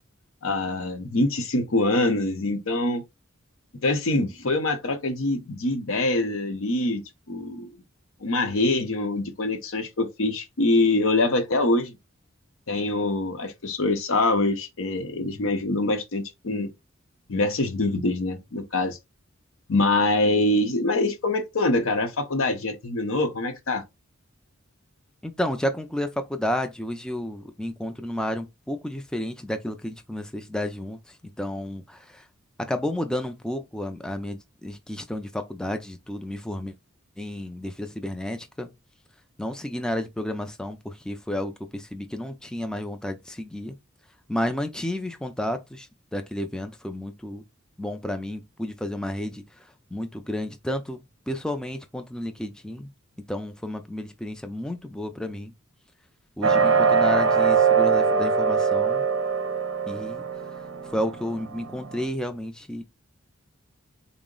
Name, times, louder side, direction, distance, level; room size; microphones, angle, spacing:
voice 1, 0.4-3.0 3.8-7.0 7.3-7.7 8.2-12.0 12.7-16.7 17.3-19.0 19.7-23.8, left 2 dB, 75° left, 0.7 m, -24 dB
voice 2, 25.2-32.3 32.6-36.7 37.2-38.7 39.4-43.8 44.3-47.4 47.8-52.9 53.3-55.5 56.4-59.0 59.9-60.2 60.9-62.8, left 1 dB, 5° left, 0.3 m, -31 dB
sound 1, 56.4-62.0, right 5 dB, 75° right, 0.7 m, -22 dB
3.8 x 2.0 x 3.7 m
head